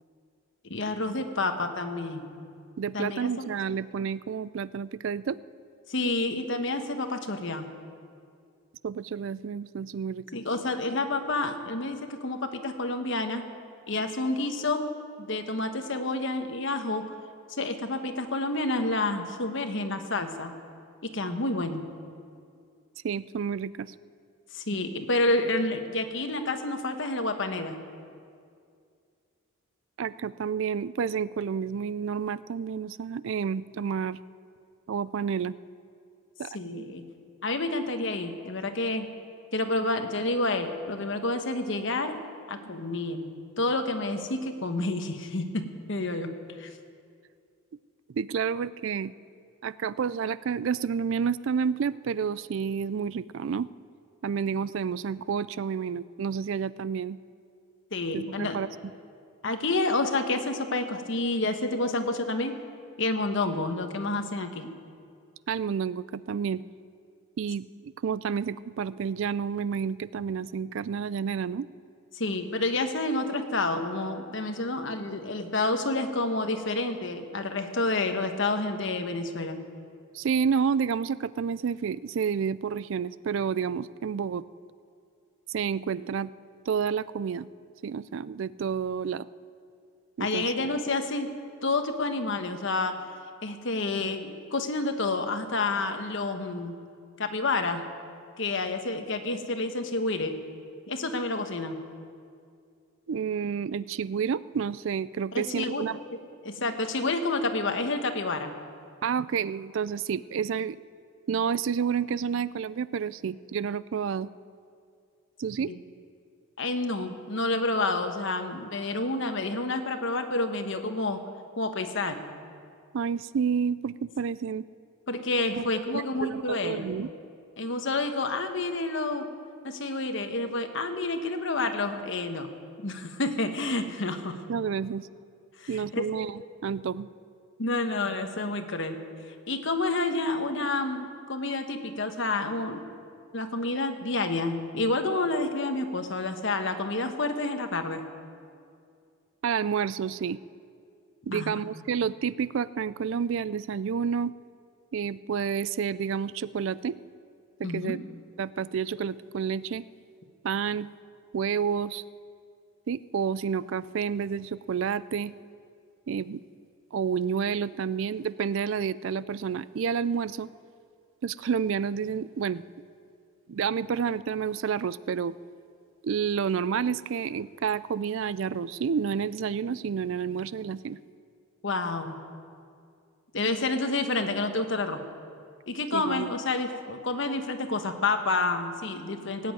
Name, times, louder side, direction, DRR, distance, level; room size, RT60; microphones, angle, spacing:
voice 1, 0.7-2.3 2.9-3.5 5.9-7.7 10.3-13.4 13.9-14.9 15.2-17.0 17.5-20.5 21.0-21.8 24.5-27.8 36.5-37.0 37.4-39.1 39.5-42.2 42.5-46.3 46.6-46.7 57.9-58.6 59.4-62.5 63.0-64.7 72.1-79.6 90.2-91.3 91.6-93.0 93.4-96.7 97.2-97.9 98.4-100.3 100.9-101.8 105.3-105.9 106.4-108.5 115.6-115.8 116.6-121.2 121.6-122.2 125.1-126.9 127.6-129.3 129.6-132.5 132.8-134.4 135.6-136.1 137.6-139.0 139.3-142.8 143.3-148.0 151.3-151.5 157.6-158.0 181.6-182.2 183.3-185.0 185.7-189.5, left 2 dB, 60° left, 7 dB, 1.2 m, -29 dB
voice 2, 2.8-5.4 8.8-10.3 23.0-23.9 30.0-34.2 34.9-35.5 36.4-36.6 48.1-49.1 49.6-53.7 54.2-57.2 58.1-58.7 65.5-66.6 67.4-71.7 80.1-84.4 85.5-86.3 86.7-87.5 87.8-89.3 90.2-90.7 103.1-106.0 109.0-110.8 111.3-114.3 115.4-115.7 122.9-124.7 125.5-127.1 134.5-135.1 135.7-137.1 149.4-150.4 151.3-154.3 154.9-157.0 157.6-158.0 158.4-159.8 160.4-160.9 161.3-162.0 162.9-165.3 166.1-166.4 166.9-170.5 171.2-172.6 173.5-175.3 176.0-181.0 185.9-186.3, right 7 dB, 65° right, 19 dB, 0.4 m, -30 dB
18.0 x 8.6 x 9.2 m, 2.3 s
head